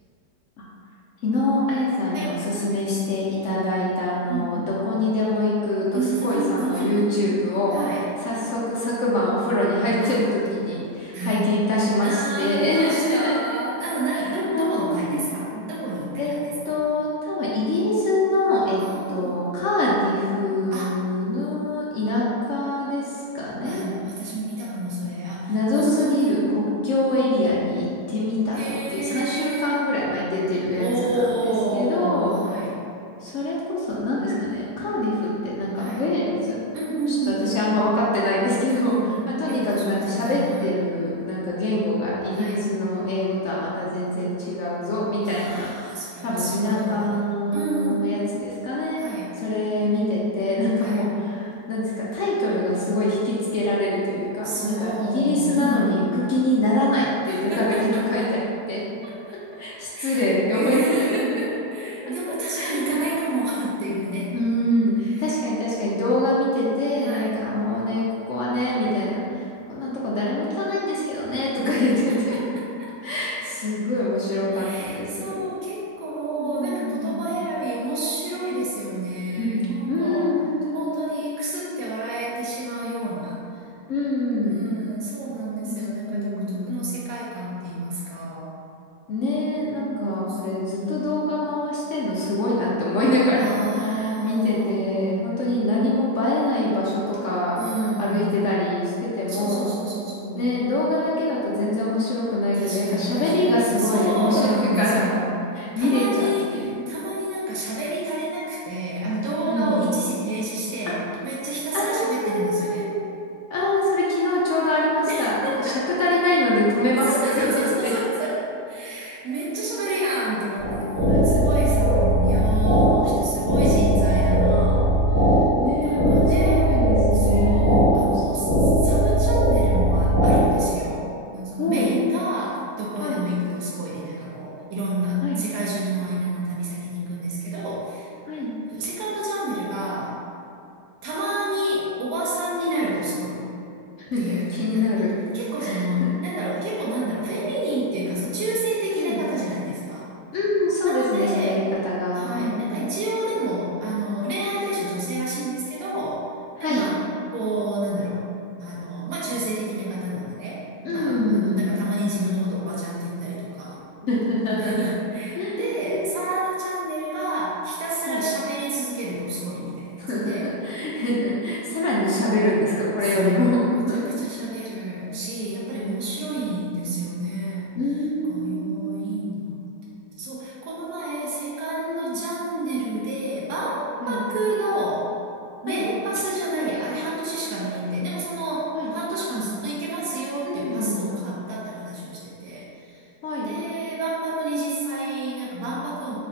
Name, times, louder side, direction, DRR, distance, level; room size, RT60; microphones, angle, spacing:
voice 1, 1.2-7.8 8.2-13.4 14.5-15.3 16.2-16.3 16.7-18.8 19.1-23.9 25.5-31.3 31.7-32.3 33.2-36.6 37.3-39.0 39.3-45.7 46.2-49.0 49.4-58.4 58.7-58.8 59.6-61.4 62.0-62.1 62.5-63.0 64.3-72.4 73.0-75.5 76.4-77.3 79.4-79.5 79.9-81.2 83.9-84.6 85.6-85.8 86.1-86.9 89.1-97.6 98.0-99.7 100.3-105.1 105.5-106.8 109.5-109.9 110.9-111.0 111.7-113.0 113.5-115.7 116.0-117.5 117.8-117.9 121.1-121.4 125.6-128.7 131.6-131.9 133.0-133.2 135.2-135.4 138.3-138.5 144.1-145.1 145.6-146.1 149.0-149.2 150.3-152.7 156.6-156.8 160.8-161.7 164.0-164.7 165.4-165.7 168.1-168.2 170.0-174.1 177.8-179.1 182.0-182.2 184.0-184.2 185.7-185.9 188.7-188.9 190.5-191.1 193.2-193.5, left 1 dB, 65° left, -6 dB, 0.8 m, -24 dB
voice 2, 4.3-4.7 5.9-7.1 7.7-8.1 10.0-10.2 11.1-11.5 12.0-16.8 18.8-19.4 20.7-21.0 23.6-26.8 28.5-29.9 30.8-32.8 35.8-36.0 36.7-37.8 38.7-40.7 42.3-42.6 45.2-47.2 47.5-48.4 49.0-49.3 50.8-51.1 54.4-56.0 57.3-58.3 59.0-59.4 59.9-64.3 65.1-65.4 67.0-67.3 71.6-71.7 72.1-73.0 73.4-73.5 74.5-80.3 80.7-83.7 84.4-88.5 89.7-90.4 90.8-91.2 93.4-95.4 97.5-98.5 99.3-100.4 102.5-105.4 105.8-112.9 115.0-115.8 116.9-125.5 125.8-126.8 127.1-138.1 138.7-140.2 141.0-143.4 144.1-145.0 145.3-150.1 150.8-151.6 152.1-156.2 156.6-157.0 157.3-158.2 158.6-160.6 160.9-163.8 164.6-170.5 173.0-173.5 173.9-177.7 178.3-179.7 179.9-185.1 185.6-193.1 193.4-196.2, right 1 dB, 75° right, -5 dB, 1.2 m, -29 dB
sound 1, 120.6-130.4, right 1 dB, 55° right, 1.5 m, -19 dB
3.2 x 2.6 x 3.7 m, 2.7 s
omnidirectional pair, 1.7 m